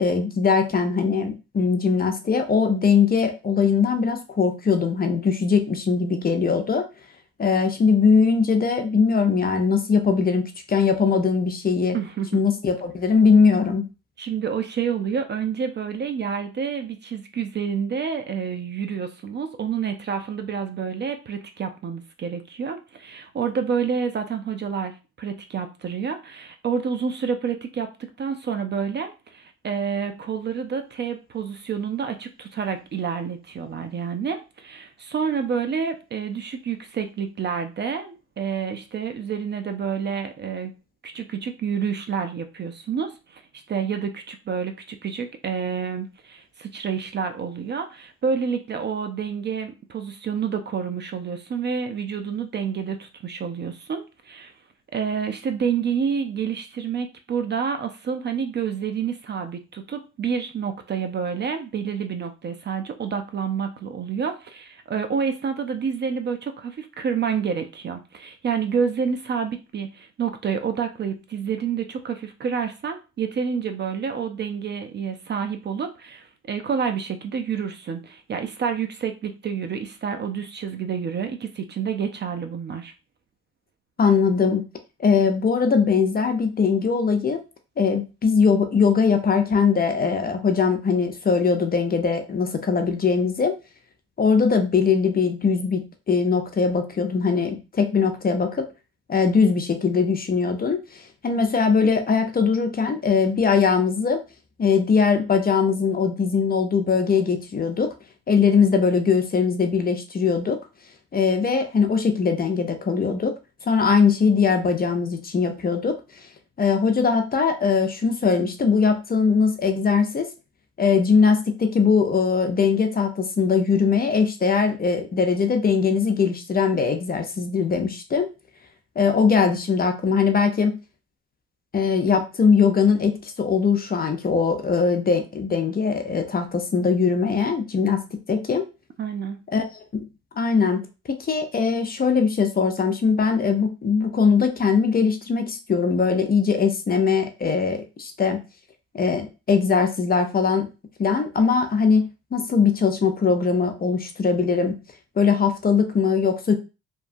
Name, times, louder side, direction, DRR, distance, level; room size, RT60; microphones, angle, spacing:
voice 1, 0.0-6.8 7.4-12.0 12.3-13.8 84.0-84.6 85.0-87.4 87.8-93.5 94.2-95.8 96.1-98.7 99.1-104.2 104.6-107.9 108.3-110.6 111.1-113.3 113.7-116.0 116.6-120.3 120.8-128.3 129.0-130.7 131.7-138.6 139.5-140.0 140.4-140.8 141.1-148.4 148.9-150.7 151.0-154.7 155.2-156.5, left 5 dB, 30° left, 6 dB, 0.5 m, -21 dB
voice 2, 11.9-12.4 14.2-27.9 28.2-40.7 41.0-54.5 54.9-82.9 139.0-139.4, right 6 dB, 35° right, 7 dB, 0.4 m, -28 dB
2.8 x 2.2 x 2.5 m, 0.30 s
cardioid pair, 90°, 30 cm